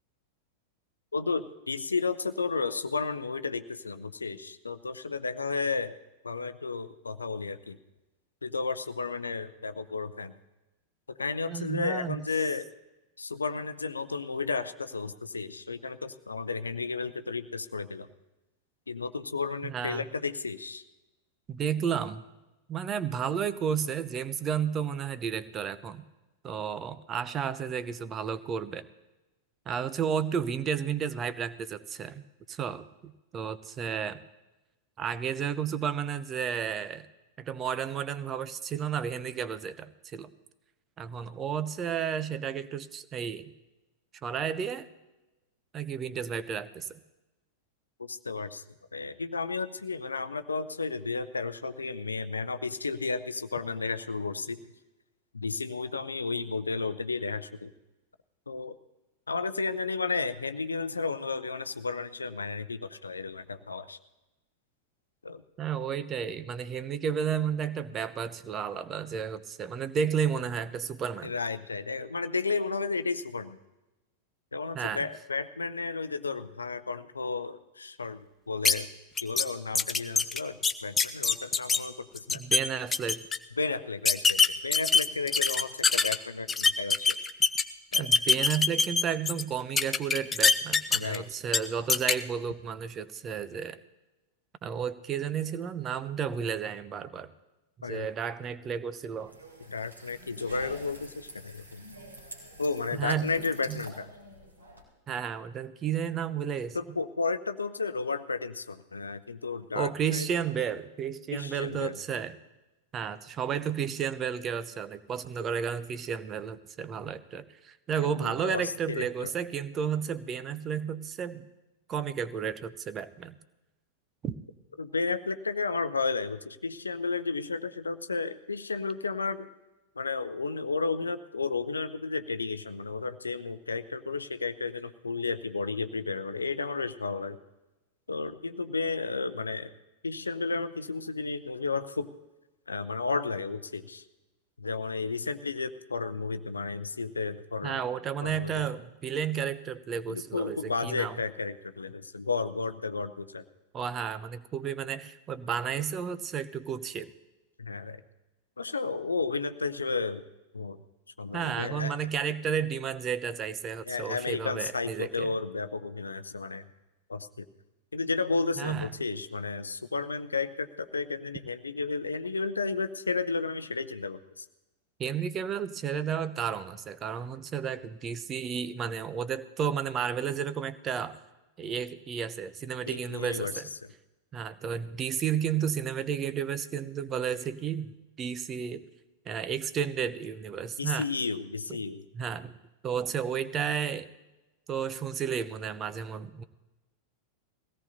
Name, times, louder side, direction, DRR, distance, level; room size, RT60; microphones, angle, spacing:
voice 1, 1.1-5.9 6.2-7.8 8.4-10.3 11.1-12.7 13.2-18.1 18.9-20.8 48.0-48.6 48.9-54.6 55.3-57.7 58.5-58.7 59.3-64.0 65.2-65.4 71.2-73.6 74.5-78.9 79.2-82.4 83.6-87.2 87.9-88.1 90.9-91.2 97.8-98.1 99.7-101.8 102.6-104.1 106.7-110.3 111.3-112.0 118.0-119.3 124.8-129.5 130.0-137.4 138.1-139.7 140.0-142.1 142.7-144.0 144.6-147.8 148.2-148.7 150.1-153.4 157.6-158.0 158.6-160.2 160.5-160.8 161.2-162.1 163.9-166.7 167.1-167.3 167.9-174.5 182.9-183.5 190.8-192.0, left 4 dB, 75° left, 13 dB, 0.6 m, -32 dB
voice 2, 11.5-12.2 19.6-20.0 21.5-22.2 22.7-26.0 26.4-28.8 29.7-32.2 32.5-34.2 35.0-37.1 37.4-40.3 41.0-43.5 44.2-44.9 45.7-47.0 65.6-71.3 74.7-75.0 82.4-83.2 88.0-93.8 94.6-97.3 97.8-99.3 103.0-103.3 103.7-103.8 105.1-106.8 109.8-112.4 112.9-121.5 121.9-123.4 124.2-124.4 147.6-151.2 153.7-157.1 161.3-165.3 168.6-168.9 175.0-181.2 181.6-183.7 184.3-188.8 189.3-191.1 192.1-192.5 192.8-194.1 194.7-196.4, right 7 dB, 25° right, 14 dB, 0.7 m, -32 dB
sound 1, 78.6-78.7 79.2-79.4 79.7-81.8 82.2-82.6 82.9-83.4 84.0-86.1 86.5-87.6 87.9-89.4 89.8-91.2 91.5-91.6 91.9-92.1, left 4 dB, 15° left, 0.6 m, -23 dB
sound 2, 99.2-104.8, right 1 dB, 85° right, 4.1 m, -47 dB
22.0 x 17.0 x 2.8 m, 1.0 s
figure-of-eight pair, 90°, 0 cm